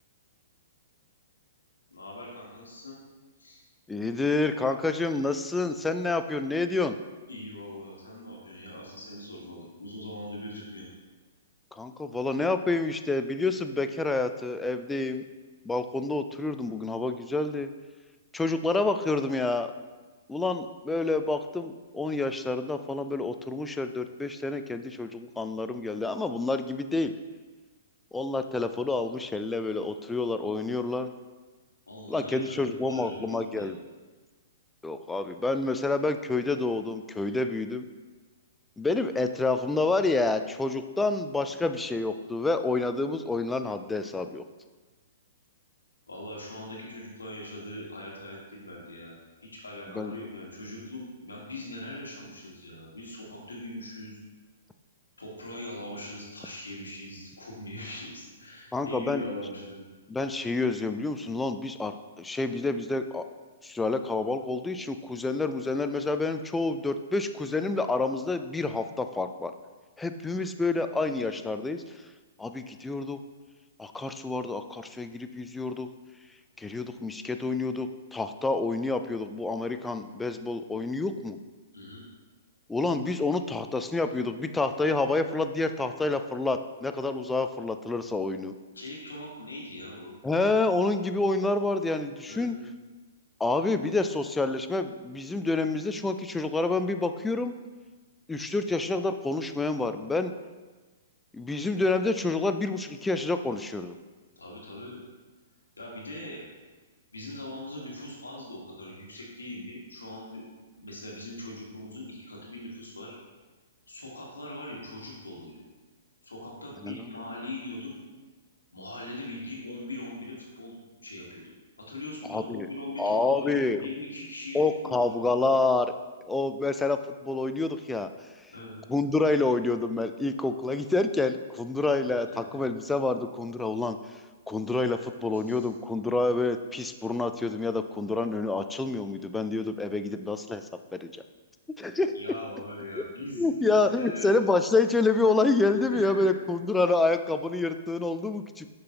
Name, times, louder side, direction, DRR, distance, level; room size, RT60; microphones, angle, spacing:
voice 1, 1.9-3.0 3.4-3.6 7.3-10.9 31.9-33.8 46.1-54.1 55.2-59.8 81.7-82.0 88.7-90.2 92.3-92.6 104.4-105.0 105.8-106.4 107.1-110.4 110.8-113.1 113.9-115.5 116.2-118.0 118.7-121.5 121.9-125.4 128.5-128.9 132.2-132.4 134.9-135.0 135.5-135.6 142.1-144.3 145.7-146.2, left 1 dB, 90° left, -2 dB, 1.6 m, -41 dB
voice 2, 3.9-7.0 11.8-15.2 15.7-17.7 18.3-19.7 20.3-27.1 28.1-31.1 32.1-33.8 34.8-37.9 38.8-44.4 49.9-50.1 58.7-59.2 60.1-63.2 63.6-69.5 70.0-71.8 72.4-73.2 73.8-75.9 76.6-81.4 82.7-88.5 90.2-92.6 93.4-97.5 98.3-100.3 101.3-104.0 116.8-116.9 122.3-122.7 123.0-123.8 124.5-125.9 126.3-128.1 128.9-134.0 134.5-140.6 140.9-141.1 141.8-142.2 143.3-148.7, left 3 dB, 10° left, 8 dB, 0.3 m, -28 dB
6.6 x 5.2 x 2.9 m, 1.3 s
hypercardioid pair, 120°, 0 cm